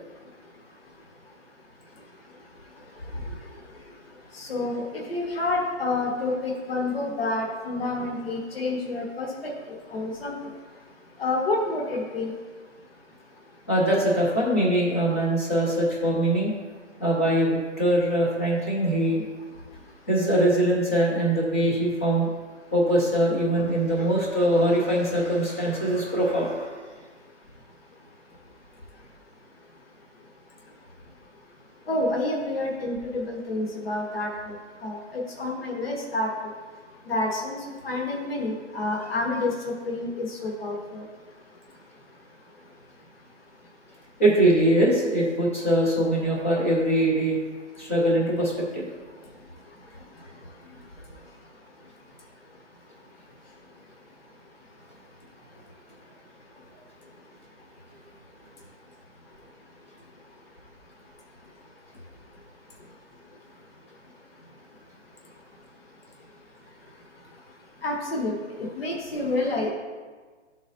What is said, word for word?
So, if you had uh, to pick one book that fundamentally changed your perspective on something, uh, what would it be? Uh, that's a tough one. Maybe a man's uh, search for meaning uh, by Viktor uh, Franklin. He his uh, resilience uh, and the way he found purpose uh, even in the most uh, horrifying circumstances is profound. Oh, I have heard incredible things about that book. Uh, it's on my list. That book. That sense of finding meaning uh, amid suffering is so powerful. It really is. It puts uh, so many of our everyday struggle into perspective. Absolutely, it makes you realize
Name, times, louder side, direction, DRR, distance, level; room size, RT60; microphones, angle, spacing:
voice 1, 4.3-9.5 9.9-10.4 11.2-12.3 31.9-34.3 34.8-36.3 37.1-37.6 37.8-41.0 67.8-68.3 68.8-69.7, left 2 dB, 55° left, 0 dB, 1.1 m, -28 dB
voice 2, 13.7-16.5 17.0-19.2 20.1-22.3 22.7-26.7 44.2-47.4 47.8-48.9, right 1 dB, 10° left, -5 dB, 0.5 m, -22 dB
11.5 x 4.1 x 2.5 m, 1.5 s
figure-of-eight pair, 135°, 36 cm